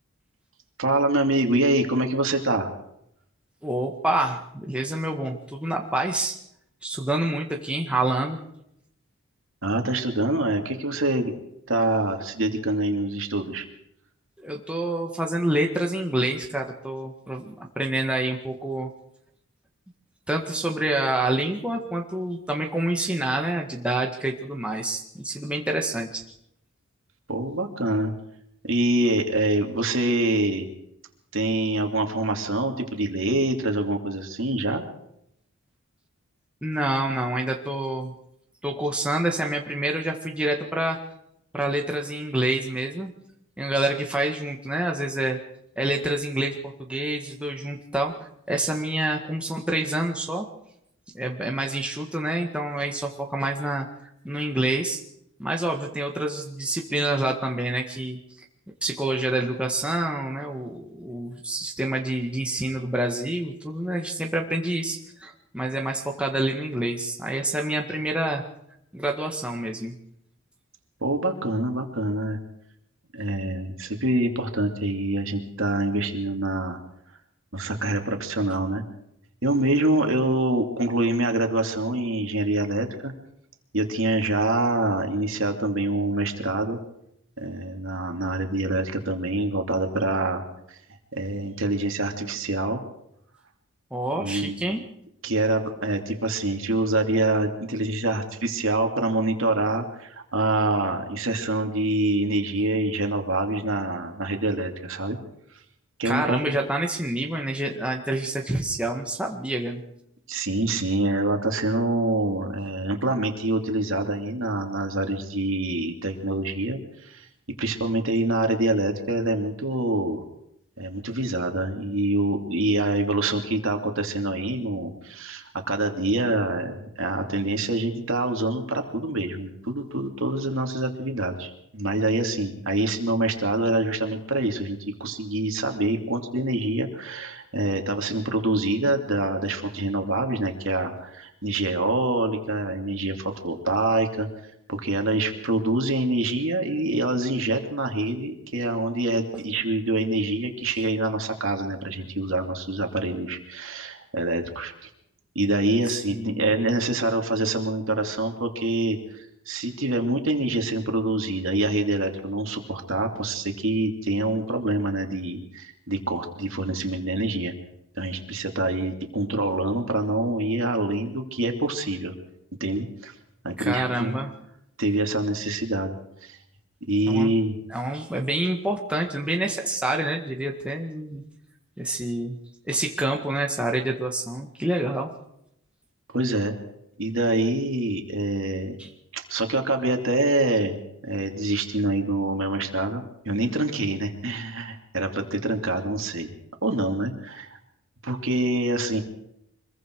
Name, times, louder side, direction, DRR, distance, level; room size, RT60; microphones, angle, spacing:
voice 1, 0.8-2.7 9.6-11.3 11.7-13.7 27.3-28.1 28.6-30.7 31.3-34.8 71.0-72.4 73.1-76.8 77.5-78.8 79.4-83.1 83.7-86.8 87.4-90.4 91.1-92.8 94.2-94.6 95.2-105.2 106.0-106.5 110.3-117.2 117.6-120.2 120.8-144.3 144.7-154.9 155.3-167.5 167.9-172.1 172.6-173.1 173.4-174.1 174.8-176.4 176.9-177.6 186.1-186.5 187.0-188.8 189.1-196.3 196.6-197.6 198.0-199.0, right 2 dB, 65° right, 4 dB, 2.9 m, -25 dB
voice 2, 3.6-6.4 6.8-8.4 14.4-18.9 20.3-26.2 36.6-38.1 38.6-41.0 41.5-43.1 43.6-45.4 45.8-48.1 48.5-50.5 51.1-53.9 54.2-55.0 55.4-58.2 58.8-68.4 68.9-69.9 93.9-94.8 106.0-109.8 155.9-156.5 173.6-174.3 177.1-177.3 177.7-181.2 181.8-182.4 182.7-185.1 188.8-188.9, right 1 dB, 5° right, 1 dB, 1.8 m, -27 dB
25.0 x 22.0 x 4.8 m, 0.76 s
head